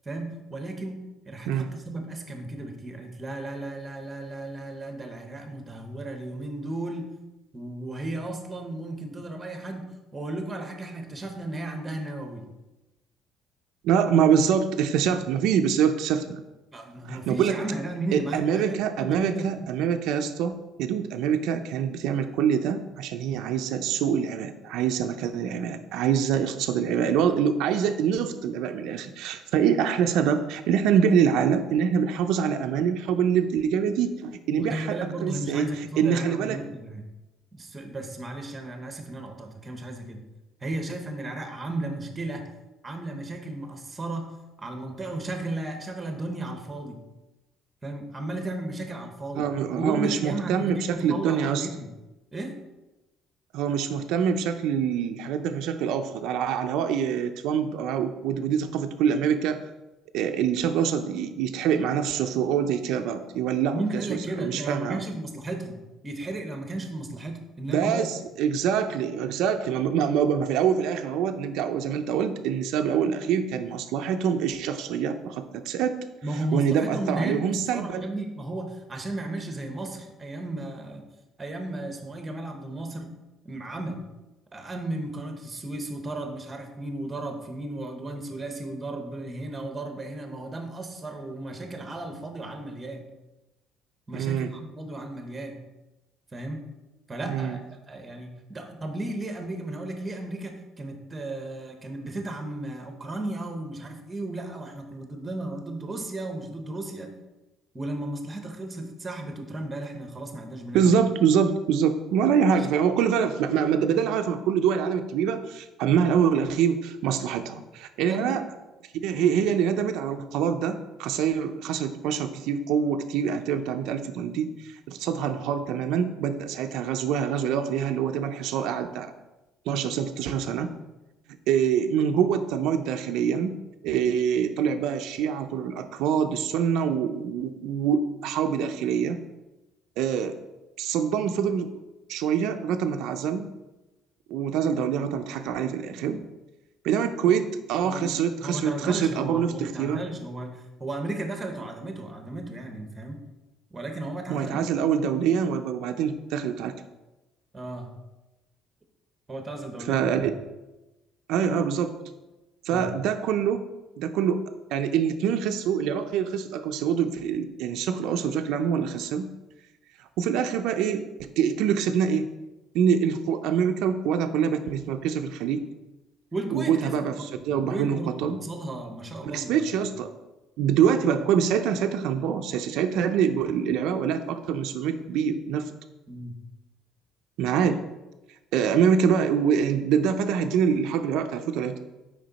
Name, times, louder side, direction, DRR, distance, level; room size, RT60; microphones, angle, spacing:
voice 1, 0.0-1.0 1.3-7.1 7.5-12.4 16.7-19.5 34.6-37.0 37.5-40.2 40.6-42.5 42.8-44.3 44.6-47.0 47.8-49.4 49.8-51.9 52.3-52.5 63.7-68.1 76.2-81.0 81.4-83.1 83.4-84.0 84.5-93.0 94.1-95.6 96.3-96.6 97.1-107.1 107.7-111.0 112.5-112.7 113.8-113.9 118.1-118.4 119.1-119.3 147.2-147.4 147.8-153.2 153.7-154.6 157.5-157.9 159.3-160.3 162.7-162.9 176.3-179.6 186.1-186.4, right 2 dB, 15° right, 5 dB, 0.8 m, -34 dB
voice 2, 13.8-16.4 17.1-17.6 18.1-20.5 20.8-36.6 49.4-51.7 53.5-59.6 60.1-65.0 67.7-76.0 76.5-78.0 94.1-94.5 97.3-97.6 110.7-118.4 118.9-129.1 129.7-130.7 131.5-133.5 133.8-139.2 140.0-140.3 140.8-141.7 142.1-143.4 144.3-146.2 146.8-150.0 154.3-156.8 159.9-160.4 161.3-161.9 162.7-163.6 164.0-164.4 164.7-169.3 170.2-172.3 172.7-175.6 176.5-178.4 179.2-180.1 180.6-185.7 187.4-187.8 188.5-191.8, right 7 dB, 75° right, 7 dB, 0.4 m, -25 dB
6.3 x 5.1 x 4.0 m, 1.0 s
cardioid pair, 170°, 0 cm